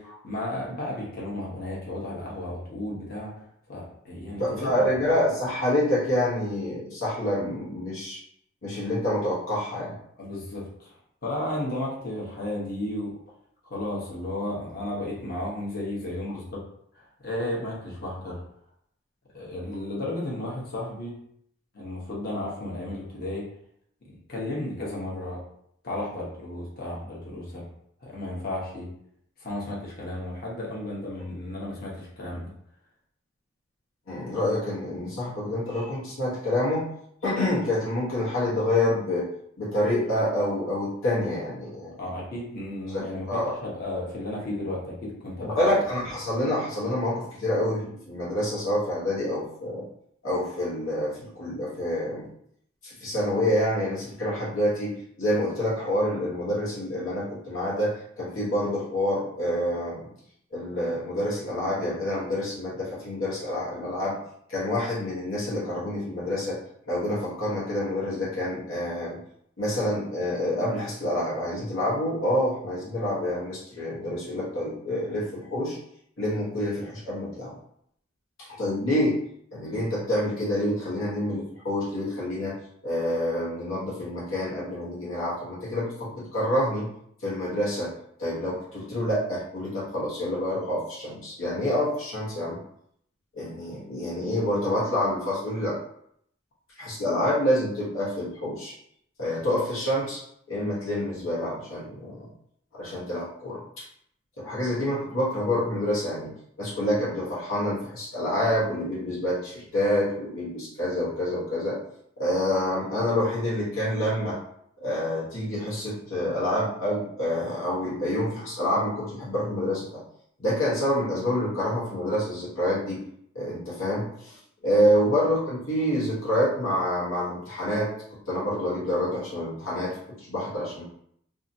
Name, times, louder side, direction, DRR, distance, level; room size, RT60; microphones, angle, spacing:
voice 1, 0.0-3.3 3.7-4.9 10.2-10.9 11.2-13.1 13.6-16.6 16.9-18.4 19.3-21.1 21.7-23.4 24.0-25.4 25.8-27.6 28.0-28.9 29.4-32.5 42.0-45.6, left 1 dB, 50° left, -5 dB, 0.9 m, -33 dB
voice 2, 4.4-8.2 8.6-10.0 34.1-36.9 37.2-39.3 39.6-41.9 42.9-43.5 45.4-49.8 50.2-52.3 52.8-60.1 60.5-64.2 64.5-66.6 66.9-69.2 69.6-75.8 76.2-77.6 78.6-79.2 79.5-82.5 82.8-86.9 87.2-87.9 88.2-92.6 93.4-95.8 96.8-98.7 99.2-102.3 102.7-103.6 104.4-111.8 112.2-114.4 114.8-120.0 120.4-123.0 123.3-124.4 124.6-127.9 128.3-130.0 130.3-130.8, left 1 dB, 85° left, -7 dB, 1.1 m, -27 dB
2.8 x 2.4 x 2.6 m, 0.70 s
head